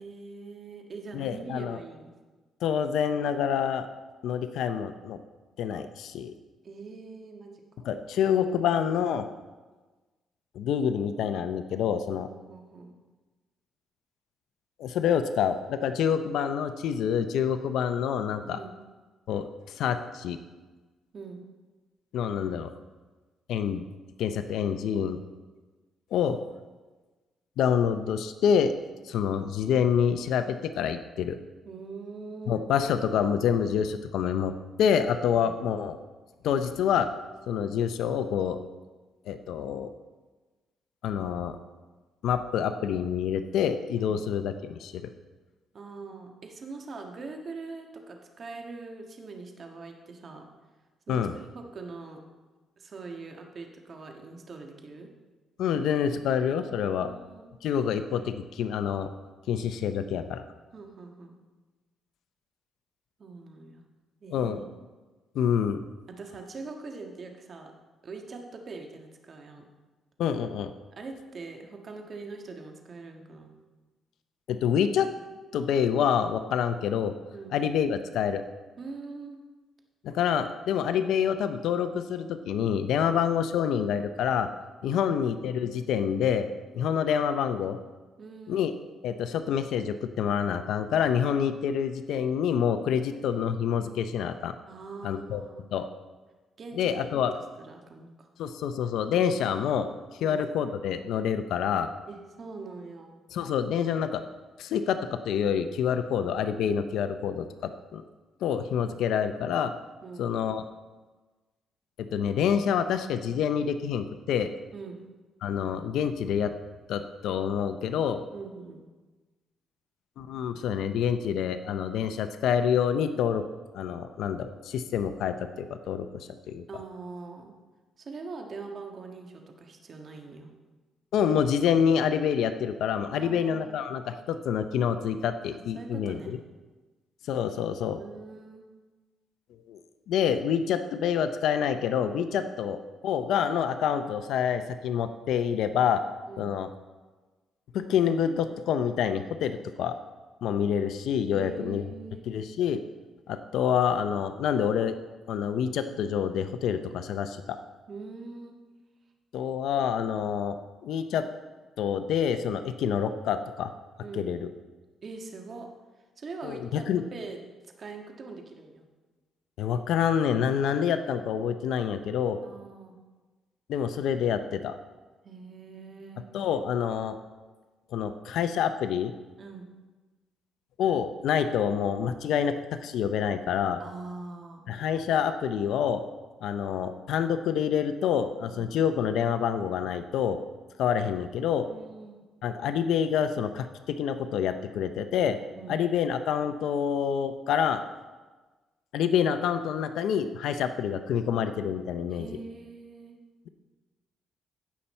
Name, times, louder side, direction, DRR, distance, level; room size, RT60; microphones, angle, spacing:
voice 1, 0.0-2.1 6.6-7.9 12.2-12.9 18.5-18.7 21.1-21.4 24.9-25.2 31.6-32.6 35.4-35.6 44.0-44.2 45.7-50.4 51.1-52.2 52.8-55.1 56.9-57.5 60.7-61.4 63.2-63.8 64.2-64.6 66.1-67.7 68.0-69.6 70.9-73.5 77.3-77.6 78.8-79.4 83.0-83.2 84.8-85.2 88.2-88.7 94.6-95.7 96.6-96.9 97.3-98.3 100.2-100.5 102.1-103.1 110.0-110.3 114.7-115.0 118.3-118.8 126.7-127.5 128.0-130.5 133.1-133.8 135.5-136.4 138.0-138.6 142.3-142.5 146.3-146.5 151.3-152.2 157.9-158.5 164.0-164.3 165.0-165.7 166.2-168.9 172.4-173.0 175.2-176.3 179.4-179.7 183.8-184.7 188.5-188.8 191.7-192.3 195.5-195.8 202.1-203.2, right 4 dB, 45° right, 3 dB, 1.6 m, -43 dB
voice 2, 1.1-1.8 2.6-3.9 4.2-5.2 5.6-6.3 7.8-9.2 10.5-12.3 14.8-18.6 19.3-20.4 22.1-22.7 23.5-23.8 24.2-25.2 26.1-26.4 27.6-28.7 29.0-31.4 32.5-34.5 34.8-36.0 36.4-37.1 37.5-38.6 39.3-39.9 41.0-41.6 42.2-44.9 51.1-51.3 55.6-57.1 57.6-59.1 59.5-60.4 64.3-64.6 65.3-65.8 70.2-70.7 74.5-75.1 75.5-77.1 77.5-78.4 80.0-84.5 84.8-86.5 86.7-87.8 88.5-88.7 89.0-94.5 95.0-95.4 95.7-95.9 96.8-97.3 98.4-99.9 100.2-101.9 103.3-104.2 104.6-108.0 108.4-109.7 110.2-110.6 112.0-114.5 115.4-116.5 116.9-118.2 120.2-123.4 123.7-126.6 131.1-136.4 137.3-138.0 139.7-139.8 140.1-146.0 146.4-146.7 147.7-150.0 150.4-151.8 152.3-152.8 153.3-154.9 155.3-157.4 159.3-160.6 160.8-161.2 161.8-163.7 164.2-164.5 166.4-167.0 169.6-172.4 173.7-174.7 176.3-177.2 177.9-179.1 180.8-182.5 182.8-183.8 184.7-186.0 186.4-190.4 190.8-191.7 192.4-195.4 195.7-197.8 198.9-202.3, left 8 dB, 80° left, 9 dB, 0.5 m, -27 dB
15.5 x 5.7 x 4.3 m, 1.3 s
cardioid pair, 90°, 0 cm